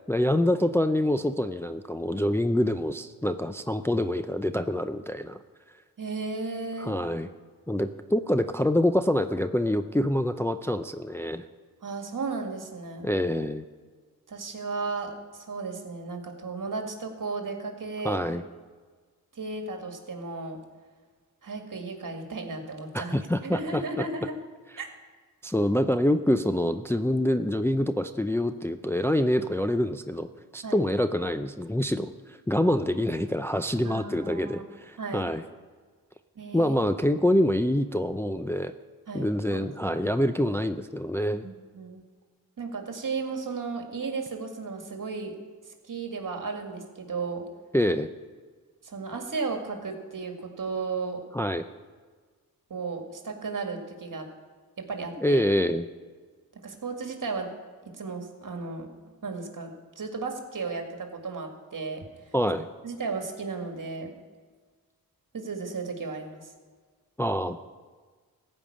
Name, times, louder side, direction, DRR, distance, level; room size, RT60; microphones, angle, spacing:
voice 1, 0.1-5.4 6.8-7.3 7.7-11.4 13.0-13.6 18.0-18.4 22.9-24.0 25.4-35.4 36.5-38.7 39.1-41.4 47.7-48.1 51.3-51.6 55.2-55.8 62.3-62.7 67.2-67.6, left 1 dB, 5° left, 9 dB, 0.5 m, -26 dB
voice 2, 6.0-7.0 11.8-13.1 14.3-18.2 19.3-20.6 21.4-23.2 23.4-24.3 24.8-24.9 30.6-30.8 33.8-35.3 36.4-36.8 39.1-40.1 41.4-42.0 42.6-45.4 45.7-47.5 48.8-51.2 52.7-54.3 54.8-55.4 56.5-57.5 57.8-58.9 59.2-62.3 62.8-64.1 65.3-66.5, right 4 dB, 60° right, 4 dB, 2.0 m, -35 dB
14.5 x 5.4 x 8.6 m, 1.5 s
cardioid pair, 60°, 36 cm